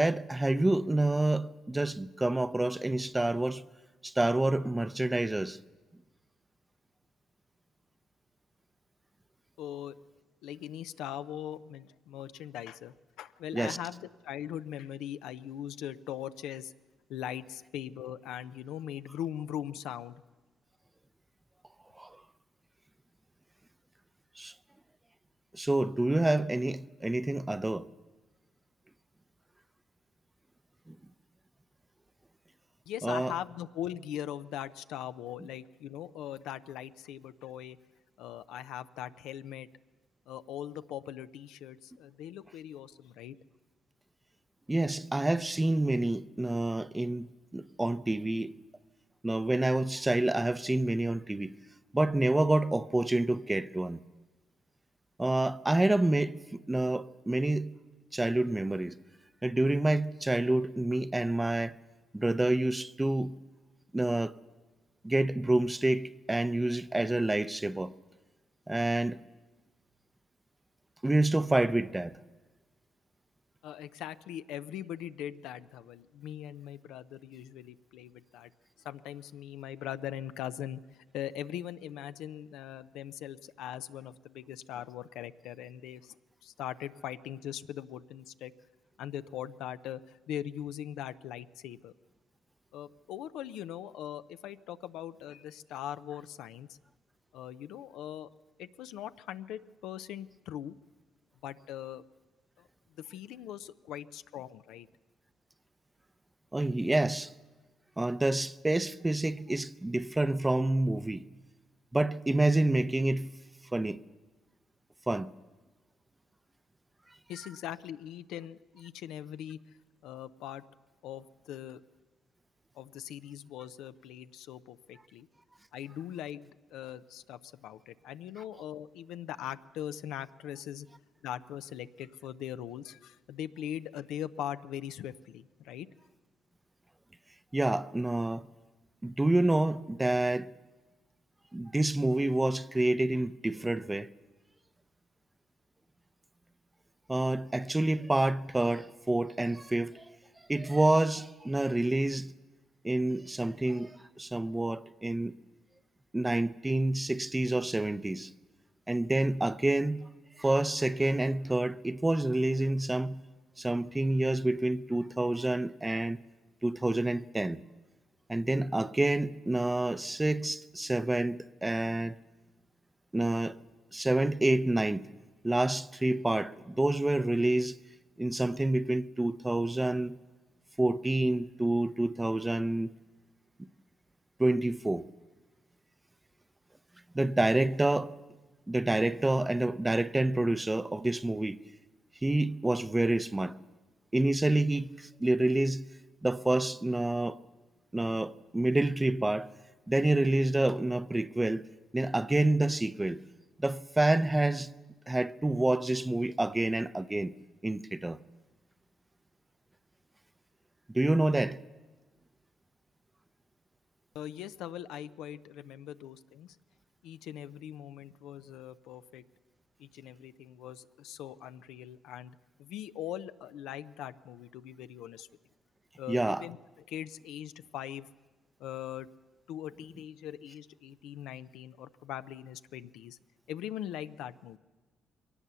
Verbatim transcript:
And have you uh, just come across any Star Wars Star Wars merchandisers? Or like any Star Wars mer- merchandiser. Well, I Yes. have the childhood memory. I used uh, torches, lights, paper, and you know, made vroom vroom sound. So, do you have any anything other? Yes, I Uh, have the whole gear of that Star Wars, like you know, uh, that lightsaber toy. Uh, I have that helmet, uh, all the popular T-shirts. Uh, they look very awesome, right? yes, I have seen many uh, in on T V. Now, when I was child, I have seen many on T V, but never got opportunity to get one. Uh, I had a ma- uh, many childhood memories. Uh, during my childhood, me and my brother used to uh, get broomstick and use it as a lightsaber, and we used to fight with that. Uh, exactly. Everybody did that, Dhaval. Me and my brother usually play with that. Sometimes me, my brother, and cousin. Uh, everyone imagine uh, themselves as one of the biggest Star Wars character, and they s- started fighting just with a wooden stick, and they thought that uh, they're using that lightsaber. Uh, overall, you know, uh, if I talk about uh, the Star Wars science, uh, you know, uh, it was not one hundred percent true, but uh, uh, the feeling was quite strong, right? Oh yes, uh, the space physics is different from movie, but imagine making it funny, fun. Yes, exactly. Each and each and every uh, part of the of the series was uh, played so perfectly. I do like uh, stuffs about it, and you know, uh, even the actors and actresses that were selected for their roles, they played uh, their part very swiftly, right? Yeah, no, do you know that this movie was created in different way? Uh, actually, part third, fourth, and fifth, it was uh, released in something somewhat in nineteen sixties or seventies, and then again first, second, and third, it was released in some something years between two thousand and two thousand ten, and then again uh, sixth, seventh, and uh, seventh, eighth, ninth, last three part, those were released in something between two thousand fourteen to two thousand twenty-four. The director, the director and the director and producer of this movie, he was very smart. Initially, he released the first uh, uh, middle three part, then he released a uh, prequel, then again the sequel. The fan has had to watch this movie again and again in theater. Do you know that? Uh, yes, Dhaval, I quite remember those things. Each and every moment was uh, perfect. Each and everything was so unreal, and we all uh, liked that movie. To be very honest with you, uh, Yeah. even the kids aged five uh, to a teenager aged eighteen, nineteen, or probably in his twenties, everyone liked that movie.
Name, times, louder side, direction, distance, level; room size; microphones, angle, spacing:
voice 1, 0.0-3.6 4.0-5.6 13.5-13.8 22.0-22.2 24.4-24.5 25.5-27.9 30.9-31.0 33.0-33.3 44.7-48.5 49.2-51.5 51.9-54.0 55.2-57.7 58.1-58.9 59.4-61.8 62.1-63.3 63.9-64.3 65.0-67.9 68.7-69.2 71.0-72.2 106.5-107.3 108.0-111.2 111.9-113.3 113.7-114.0 115.1-115.3 137.5-138.5 139.0-140.5 141.5-144.1 147.1-150.0 150.5-152.3 152.8-155.3 156.1-158.3 158.9-160.1 160.4-163.2 163.6-166.2 166.6-167.6 168.3-172.1 173.1-173.6 173.9-175.1 175.4-177.8 178.2-180.2 180.8-182.9 184.4-185.1 187.1-188.2 188.7-191.6 192.2-193.5 194.1-195.9 196.2-197.4 197.9-199.5 199.9-201.6 201.9-203.2 203.6-204.7 205.1-207.3 207.6-208.2 210.9-211.6 226.1-226.4, right 2 dB, 15° right, 0.5 m, -28 dB
voice 2, 9.6-9.9 10.4-16.7 17.1-20.2 32.9-37.8 38.2-39.7 40.3-43.4 73.6-78.5 78.8-86.2 86.4-88.5 89.0-91.9 92.7-96.8 97.3-98.3 98.6-100.7 101.4-102.0 102.6-104.9 117.3-119.6 120.0-120.6 121.0-121.8 122.7-125.3 125.7-130.9 131.2-135.9 214.1-216.6 217.0-219.2 219.8-225.3 226.0-226.6 226.9-228.1 228.6-229.1 229.5-233.2 233.5-234.6, left 11 dB, 90° left, 0.5 m, -41 dB
22.0 x 18.0 x 6.9 m
cardioid pair, 90°, 0 cm